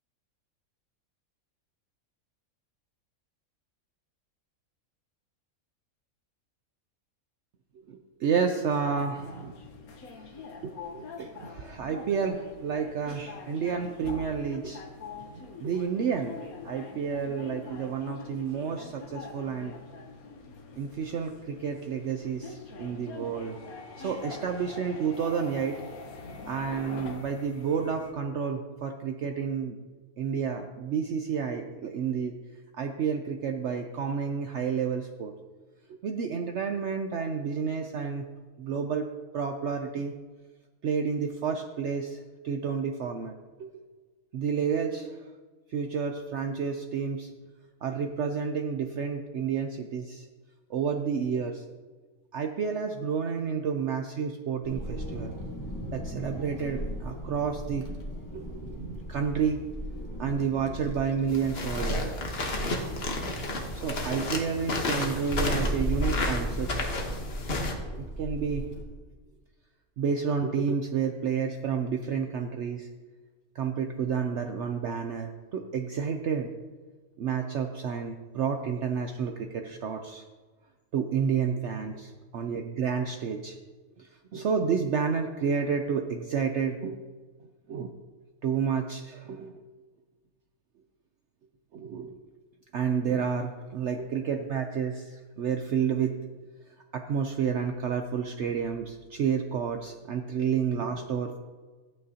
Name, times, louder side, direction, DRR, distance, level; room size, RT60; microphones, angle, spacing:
voice 1, 7.9-9.5 10.6-14.8 15.3-16.4 16.6-19.7 20.8-23.6 24.0-25.8 26.5-29.8 30.2-32.3 32.7-35.3 36.0-38.3 38.6-39.1 39.3-40.1 40.8-43.3 43.6-43.7 44.3-45.2 45.7-47.3 47.8-50.2 50.7-51.6 52.3-55.3 55.9-57.9 58.3-59.6 60.2-62.1 63.7-66.7 67.9-68.7 70.0-72.9 73.5-76.5 77.2-80.2 80.9-83.6 84.0-87.0 87.7-87.9 88.4-89.6 91.7-92.1 92.7-96.2 96.9-101.4, right 6 dB, 60° right, 4 dB, 0.8 m, -30 dB
sound 1, 8.7-28.1, left 4 dB, 80° left, 1.5 m, -44 dB
Wind, 54.6-68.8, equal, 15° left, 1.5 m, -36 dB
sound 2, 61.3-67.7, left 2 dB, 45° left, 1.3 m, -32 dB
13.5 x 8.8 x 2.8 m, 1.3 s
omnidirectional pair, 1.5 m